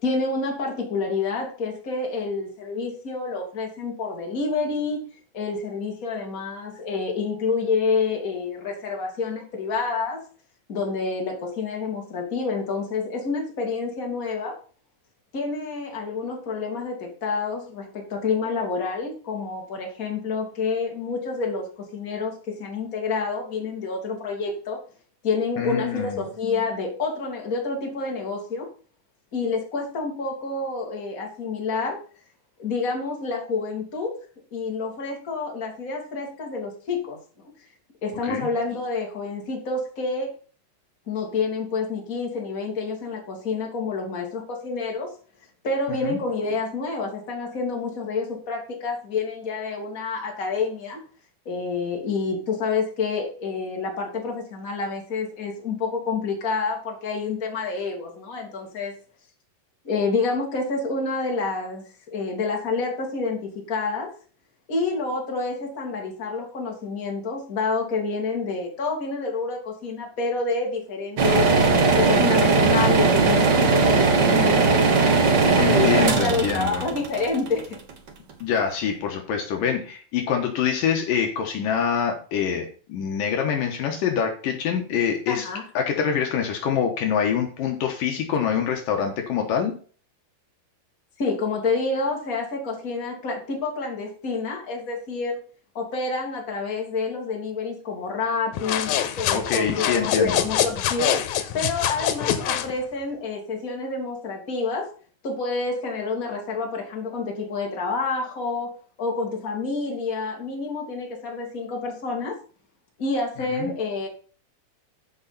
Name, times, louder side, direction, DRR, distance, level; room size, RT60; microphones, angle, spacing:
voice 1, 0.0-5.0 5.3-10.2 10.7-14.6 15.3-24.8 25.2-28.7 29.3-32.0 32.6-34.2 34.5-37.2 38.0-40.3 41.1-45.1 45.6-51.0 51.4-58.9 59.8-64.1 64.7-71.5 72.0-77.6 85.3-85.6 91.2-95.4 95.7-104.9 105.2-112.4 113.0-114.1, left 4 dB, 25° left, 0 dB, 2.5 m, -28 dB
voice 2, 25.6-26.3 38.2-38.5 46.0-46.2 75.6-76.8 78.4-85.5 85.7-89.7 99.3-100.4 113.6-113.7, left 7 dB, 70° left, 3 dB, 2.8 m, -25 dB
sound 1, 71.2-78.1, right 4 dB, 90° right, 0.9 m, -19 dB
sound 2, 98.5-102.7, left 10 dB, 90° left, 2.8 m, -25 dB
14.0 x 5.5 x 4.2 m, 0.40 s
omnidirectional pair, 4.2 m